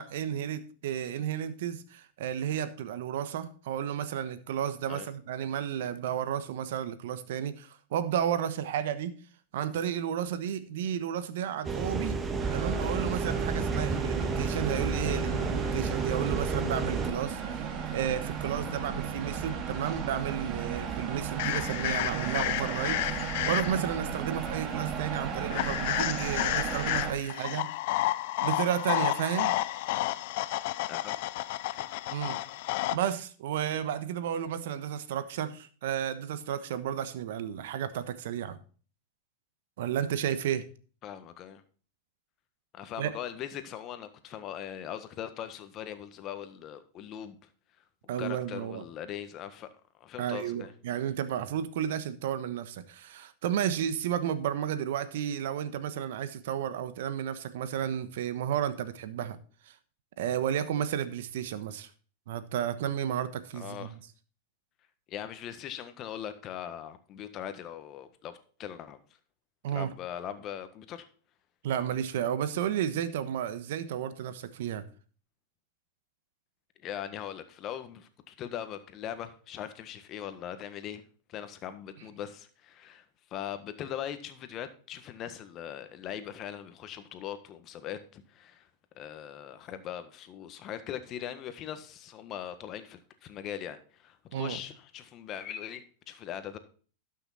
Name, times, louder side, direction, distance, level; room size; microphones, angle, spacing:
voice 1, 0.0-9.2 9.5-12.2 12.5-27.7 28.4-29.5 32.1-32.4 32.9-38.6 39.8-40.7 43.0-43.1 48.1-48.8 50.2-59.4 59.7-59.8 60.2-61.9 62.3-64.0 69.6-69.9 71.6-74.8 94.3-94.6, right 9 dB, 70° right, 1.1 m, -32 dB
sound 1, 11.6-17.1, right 3 dB, 20° right, 1.8 m, -31 dB
sound 2, 12.4-27.1, right 7 dB, 40° right, 2.2 m, -35 dB
sound 3, 21.4-24.0 25.5-33.0, left 16 dB, 60° left, 0.5 m, -31 dB
voice 2, 30.9-31.2 31.7-31.8 41.0-41.6 42.7-47.3 48.2-49.7 50.0-50.7 63.6-63.9 65.1-69.0 69.7-71.1 76.8-81.0 81.3-83.0 83.3-88.6 88.9-96.6, left 10 dB, 40° left, 1.5 m, -40 dB
12.0 x 6.5 x 4.2 m
hypercardioid pair, 110°, 0 cm